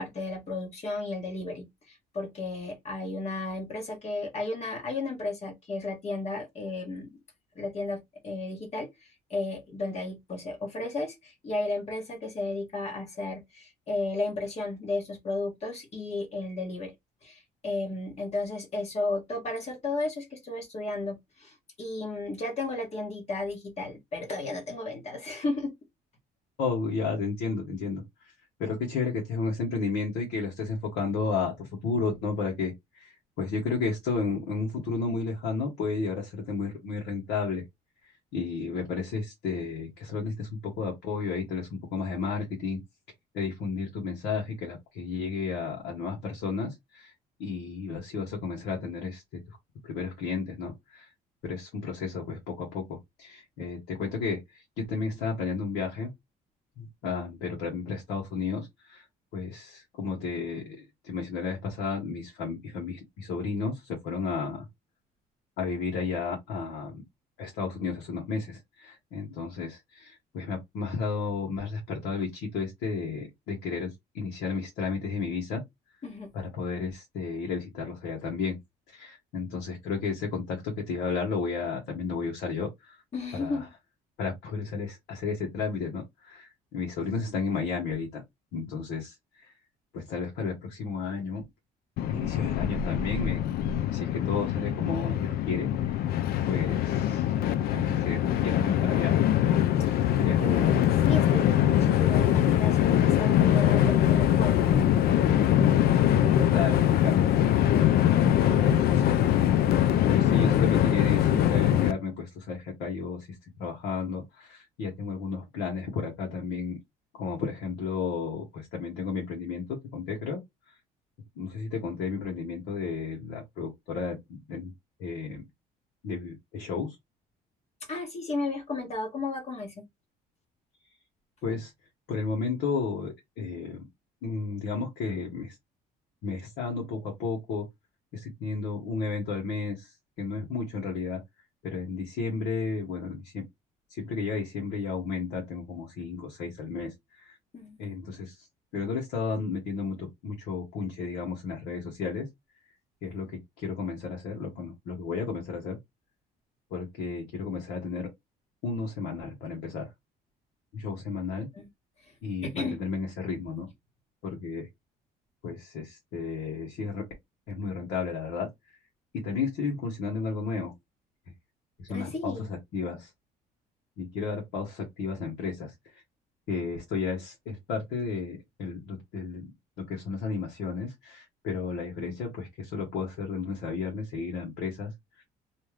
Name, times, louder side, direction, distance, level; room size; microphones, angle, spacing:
voice 1, 0.0-7.2 7.5-16.9 17.2-25.7 76.0-76.3 83.1-83.7 99.8-100.0 100.4-100.8 101.0-104.8 127.9-129.9 147.5-147.8 161.5-161.7 162.0-162.1 162.4-162.8 171.9-172.4, left 2 dB, 40° left, 1.2 m, -34 dB
voice 2, 26.6-28.3 28.6-37.6 38.3-42.8 43.3-47.1 47.4-49.4 49.8-51.1 51.4-56.1 56.8-59.0 59.3-64.7 65.6-67.0 67.4-75.6 76.3-78.6 78.9-83.0 83.3-83.7 84.2-88.2 88.5-89.5 89.9-91.5 92.1-93.4 93.9-96.0 96.5-97.3 97.7-99.1 100.2-100.7 106.5-109.5 109.8-116.8 117.2-120.4 121.4-124.7 125.0-125.4 126.0-127.0 131.4-131.7 132.1-133.8 134.2-135.6 136.2-137.7 138.1-141.2 141.6-143.4 143.9-147.3 147.8-148.5 148.7-152.3 153.0-155.8 156.7-158.1 158.6-159.9 160.7-161.5 162.2-163.7 164.2-164.7 165.4-167.0 167.5-168.5 169.1-170.7 171.8-173.1 174.0-175.7 176.5-179.5 179.8-184.9, left 4 dB, 85° left, 1.2 m, -33 dB
Train, 92.0-111.9, left 11 dB, 65° left, 0.4 m, -23 dB
2.7 x 2.3 x 3.2 m
cardioid pair, 110°, 17 cm